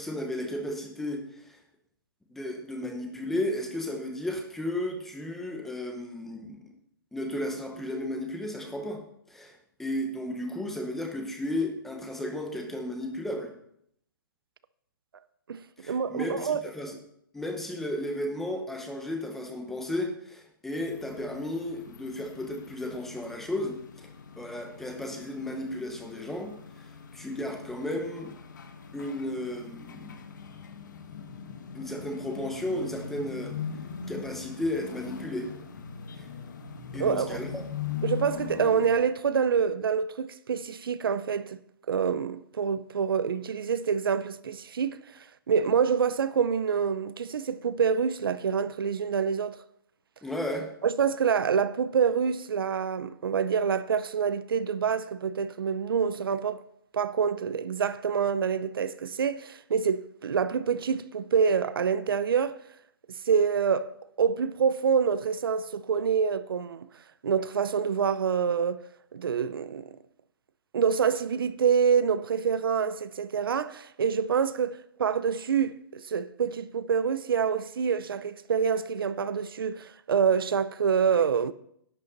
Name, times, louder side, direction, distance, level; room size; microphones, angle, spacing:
voice 1, 0.0-1.6 2.3-6.6 7.1-9.0 9.3-9.5 9.8-13.5 15.8-17.0 17.3-24.1 24.4-28.3 28.9-30.2 31.7-33.6 34.1-35.5 36.1-36.3 36.9-37.6 50.2-50.7, left 1 dB, ahead, 0.9 m, -34 dB
voice 2, 15.9-16.6 37.0-37.4 38.0-41.6 41.9-49.6 50.8-56.6 56.9-62.6 63.3-63.9 64.2-66.9 67.2-68.8 69.1-70.0 70.7-81.5, right 6 dB, 80° right, 0.6 m, -26 dB
sound 1, 20.8-38.9, left 6 dB, 60° left, 1.2 m, -41 dB
11.0 x 8.0 x 4.0 m
hypercardioid pair, 170°, 12 cm